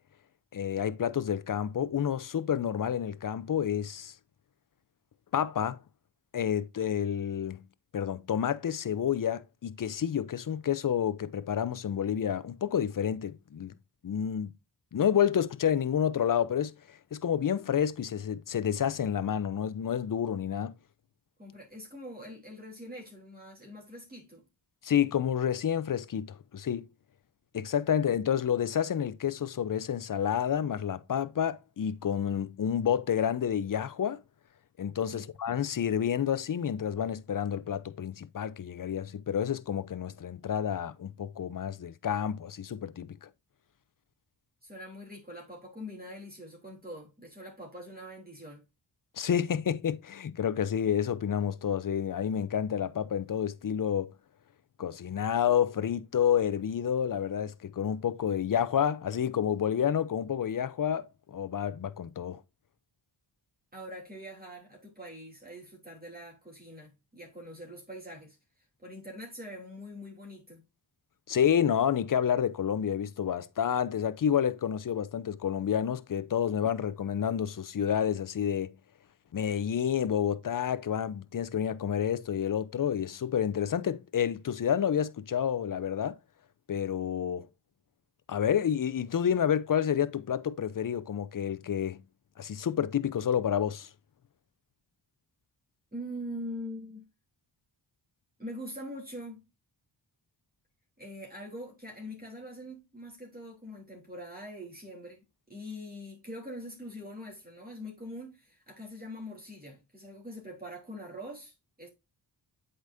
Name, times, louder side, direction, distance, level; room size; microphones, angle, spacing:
voice 1, 0.5-4.1 5.3-5.8 6.3-7.6 7.9-13.7 14.0-14.5 14.9-20.7 24.8-26.8 27.5-34.2 34.8-43.3 49.2-54.1 54.8-62.4 71.3-78.7 79.3-86.2 86.7-87.5 88.3-92.0 92.4-93.9, left 8 dB, 45° left, 0.6 m, -29 dB
voice 2, 21.4-24.4 35.1-35.3 44.6-48.6 63.7-68.4 68.8-70.6 95.9-97.1 98.4-99.4 101.0-111.9, equal, 20° right, 3.1 m, -43 dB
7.9 x 5.0 x 2.7 m
cardioid pair, 55°, 45 cm